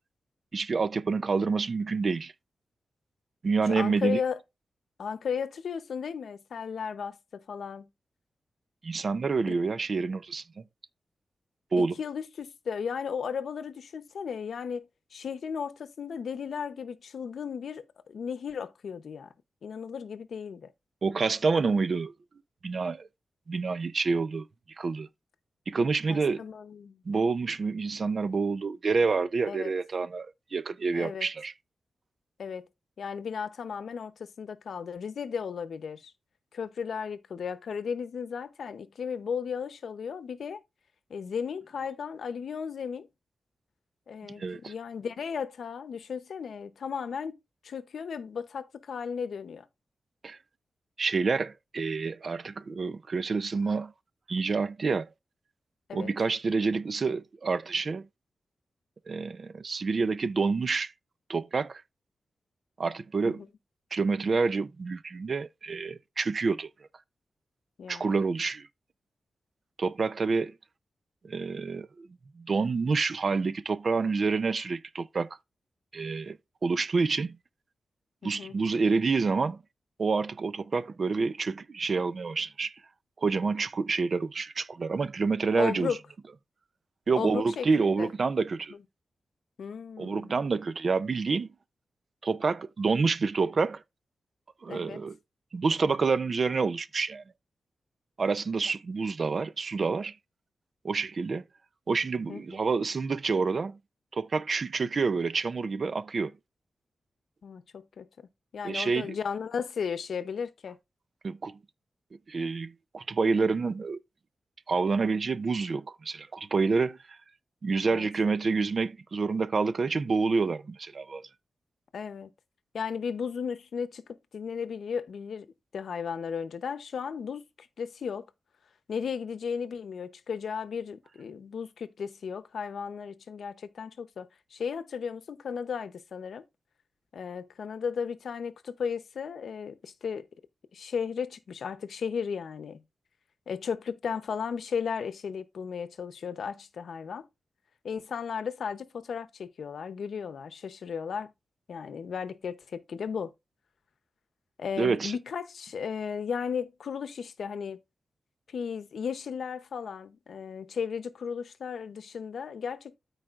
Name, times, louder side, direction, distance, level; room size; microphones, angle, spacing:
voice 1, 0.5-2.3 3.4-4.2 8.8-10.6 11.7-11.9 21.0-22.1 22.6-23.1 23.5-24.5 24.8-25.1 25.7-26.4 27.1-31.5 44.4-44.7 50.2-50.4 51.0-53.9 54.3-55.1 55.9-58.1 59.1-60.9 61.3-61.8 62.8-63.4 63.9-66.7 67.9-68.7 69.8-70.5 71.2-72.1 72.4-75.4 75.9-76.4 76.6-77.4 78.2-79.6 80.0-82.7 83.2-85.9 87.1-88.7 90.0-91.5 92.2-93.8 94.6-95.2 95.5-97.2 98.2-100.1 100.8-101.4 101.9-103.8 104.1-106.3 108.6-109.1 111.2-111.5 112.3-114.0 114.7-117.2 117.6-121.2 154.8-155.1, right 4 dB, 50° right, 0.5 m, -28 dB
voice 2, 3.6-4.4 5.0-7.9 9.5-9.6 12.0-19.3 19.6-20.7 26.1-27.0 29.5-29.7 30.9-31.3 32.4-32.7 33.0-36.1 36.5-40.6 41.1-43.1 44.1-47.4 47.6-49.7 55.9-56.1 63.2-63.5 67.8-68.2 78.2-78.5 85.6-86.0 87.2-88.1 89.6-90.3 94.7-95.0 102.3-102.4 107.4-108.3 108.5-110.8 117.8-118.1 121.9-122.3 122.7-124.0 124.3-125.5 125.7-128.2 128.9-136.4 137.1-140.3 140.7-142.8 143.5-147.3 147.8-151.3 151.7-153.3 154.6-157.8 158.5-162.9, left 6 dB, 75° left, 0.7 m, -35 dB
13.5 x 4.7 x 2.5 m
wide cardioid pair, 120°, 0 cm